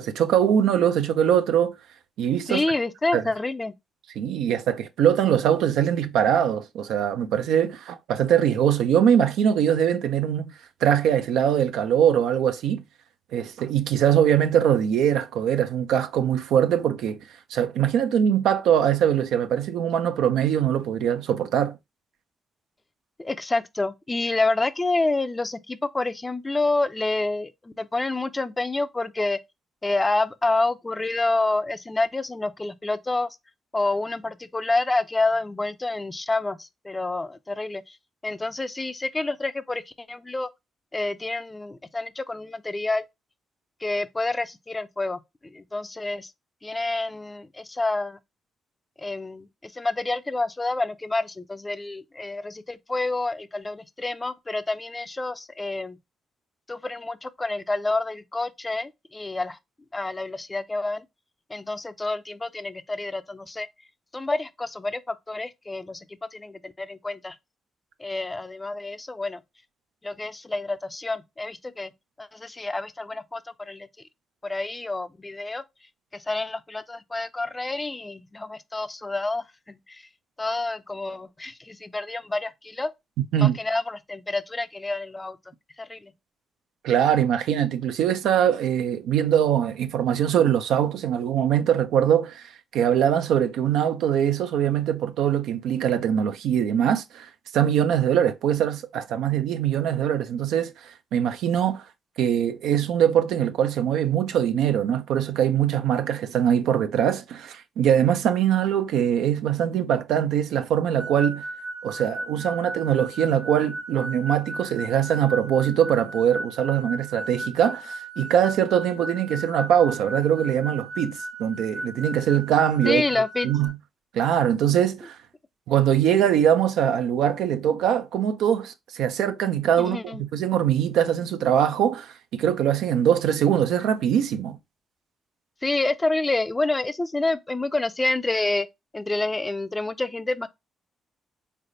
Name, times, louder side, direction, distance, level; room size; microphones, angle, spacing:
voice 1, 0.0-1.7 2.2-2.6 3.1-3.2 4.2-10.5 10.8-12.8 13.3-17.2 17.5-21.8 83.2-83.6 86.8-92.4 92.7-101.8 102.2-111.4 111.8-123.0 123.4-123.8 124.1-125.2 125.7-134.6, right 9 dB, 70° right, 0.4 m, -22 dB
voice 2, 2.5-3.7 23.2-29.4 29.8-33.3 33.7-38.0 38.2-40.5 40.9-43.0 43.8-46.3 46.6-48.2 49.0-56.0 56.7-59.6 59.9-61.0 61.5-63.7 64.1-67.4 68.0-69.4 70.0-71.9 72.2-73.9 74.4-75.6 76.1-80.1 80.4-82.9 83.4-85.4 85.8-86.1 122.8-123.5 129.8-130.2 135.6-138.7 138.9-140.5, left 2 dB, 25° left, 0.5 m, -28 dB
sound 1, 111.0-123.7, right 2 dB, 45° right, 0.8 m, -36 dB
3.9 x 3.3 x 2.6 m
hypercardioid pair, 45°, 0 cm